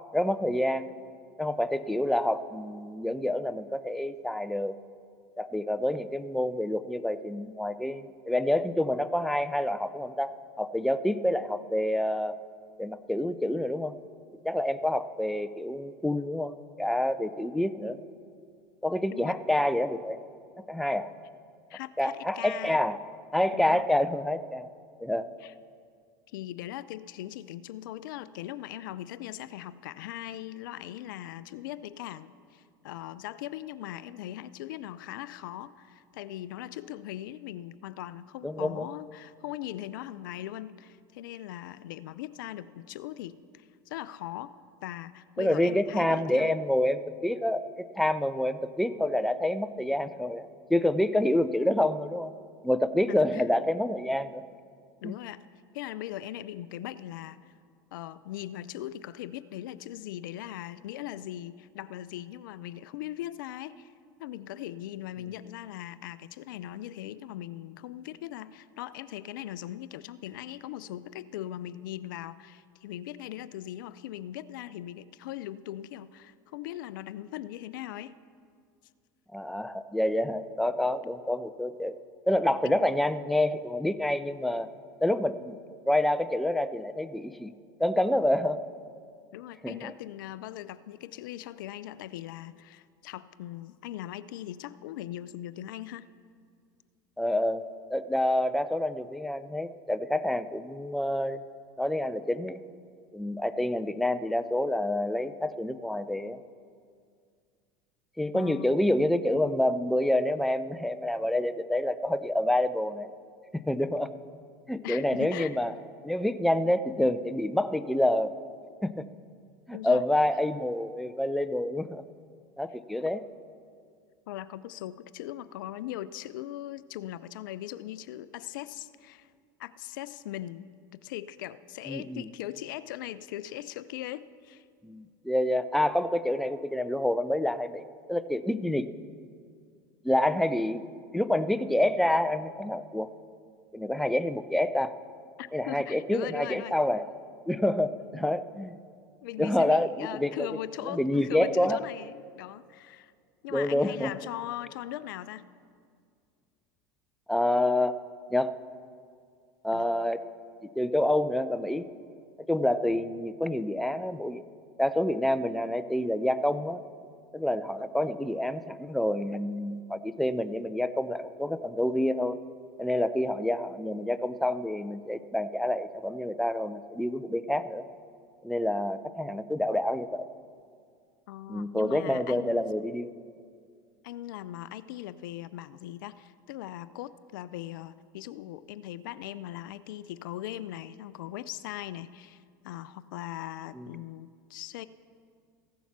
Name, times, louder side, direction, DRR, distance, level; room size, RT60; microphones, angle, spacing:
voice 1, 0.1-0.9 1.4-4.7 5.4-12.4 12.8-13.9 14.4-16.5 16.8-18.0 18.8-20.2 20.6-21.1 22.0-23.0 23.3-24.7 25.0-25.3 38.4-38.9 45.4-52.3 52.6-54.4 55.0-55.1 79.3-82.0 82.3-84.7 85.0-85.6 85.9-87.5 87.8-88.6 89.6-89.9 97.2-101.4 101.8-102.6 103.1-106.4 108.2-113.1 113.5-114.1 114.7-115.7 116.0-118.4 118.8-119.1 119.7-122.0 122.6-123.2 131.9-132.3 134.8-137.8 138.1-138.9 140.0-140.9 141.1-143.1 143.7-144.9 145.5-147.1 147.5-148.8 149.4-150.5 150.8-151.8 153.5-154.1 157.3-158.0 158.3-158.6 159.6-160.2 160.8-161.9 162.5-164.4 164.8-166.8 167.3-172.4 172.8-177.9 178.4-180.3 181.5-183.1 193.7-193.9, left 1 dB, ahead, 12 dB, 0.5 m, -28 dB
voice 2, 21.7-22.8 23.5-23.9 25.4-25.5 26.3-44.5 44.8-46.5 53.1-53.6 55.0-55.5 55.7-57.5 57.9-63.9 64.2-78.1 82.6-82.9 89.3-96.1 108.3-108.7 114.8-115.6 119.7-120.0 124.3-129.3 129.6-134.7 145.4-146.7 149.2-153.1 153.4-155.4 159.7-159.9 181.3-182.7 184.0-194.9, left 13 dB, 75° left, 16 dB, 0.4 m, -40 dB
15.0 x 7.0 x 5.9 m, 2.2 s
hypercardioid pair, 85°, 11 cm